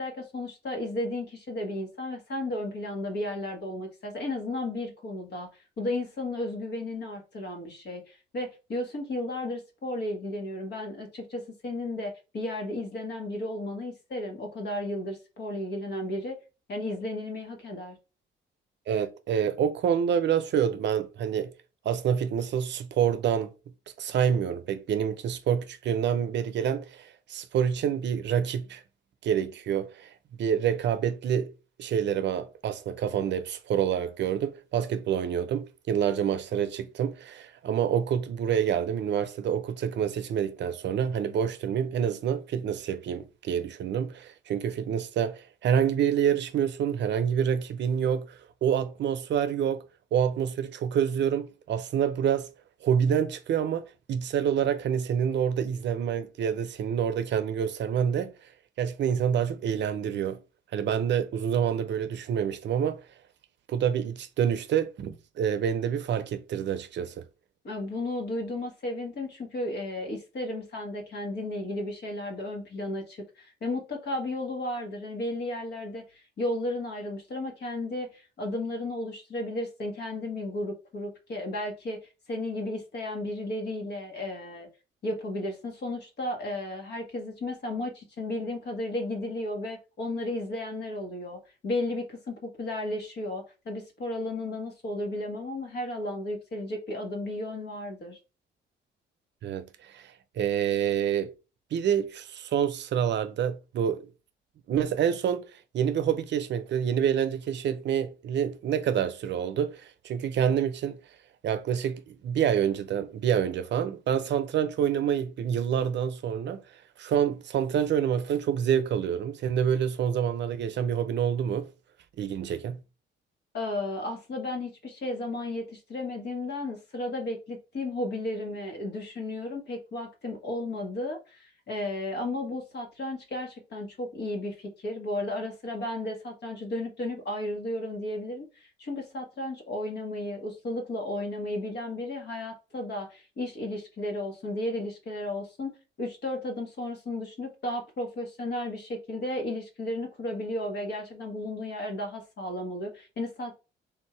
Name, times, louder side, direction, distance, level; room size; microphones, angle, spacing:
voice 1, 0.0-5.5 5.8-16.4 16.7-18.0 67.6-76.0 76.4-82.0 82.3-84.7 85.0-98.2 123.5-153.5, left 1 dB, 55° left, 1.5 m, -34 dB
voice 2, 18.9-21.5 21.8-23.5 24.0-28.8 29.2-30.1 30.4-31.5 31.8-49.8 50.1-52.5 52.8-58.3 58.8-60.4 60.7-63.0 63.7-67.3 99.4-101.3 101.7-104.1 104.7-105.5 105.7-111.0 111.4-116.6 117.0-121.7 122.2-122.8, right 8 dB, 65° right, 0.6 m, -27 dB
3.5 x 2.7 x 4.5 m
cardioid pair, 90°, 20 cm